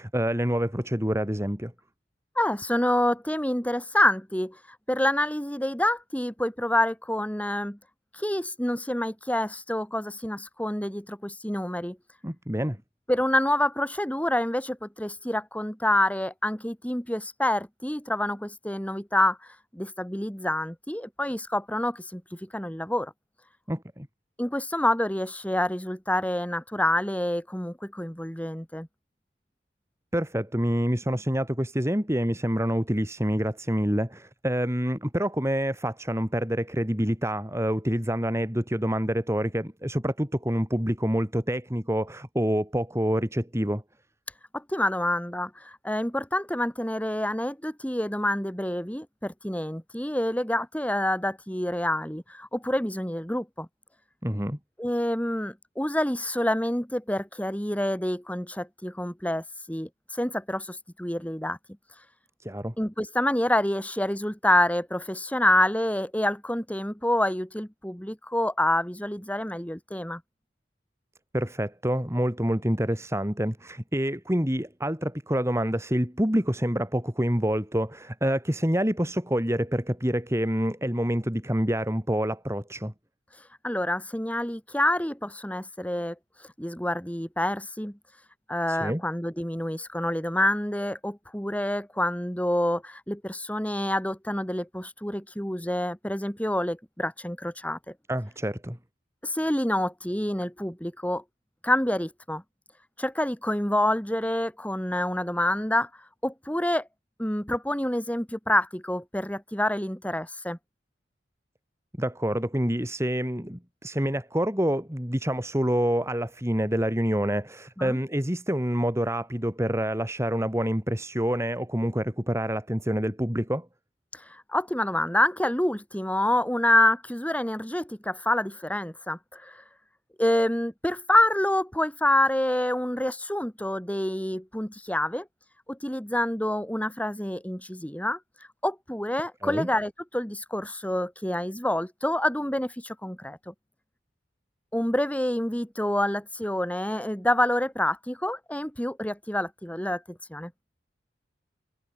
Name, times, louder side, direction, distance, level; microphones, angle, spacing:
voice 1, 0.0-1.7 12.2-12.8 23.7-24.1 30.1-43.8 54.2-54.6 62.4-62.7 71.3-82.9 88.7-89.0 98.1-98.8 112.0-123.7 139.4-139.7, equal, 15° right, 4.1 m, -27 dB
voice 2, 2.4-4.6 4.9-7.8 8.1-12.0 13.1-19.4 19.7-23.1 24.4-28.9 44.5-53.7 54.8-61.6 62.8-70.2 83.6-86.2 86.6-88.0 88.5-97.8 99.2-101.2 101.6-102.4 103.0-105.9 106.2-106.9 107.2-110.6 117.8-118.0 124.1-129.6 130.2-135.3 135.7-138.2 138.6-143.5 144.7-150.5, left 1 dB, 10° left, 3.9 m, -27 dB
head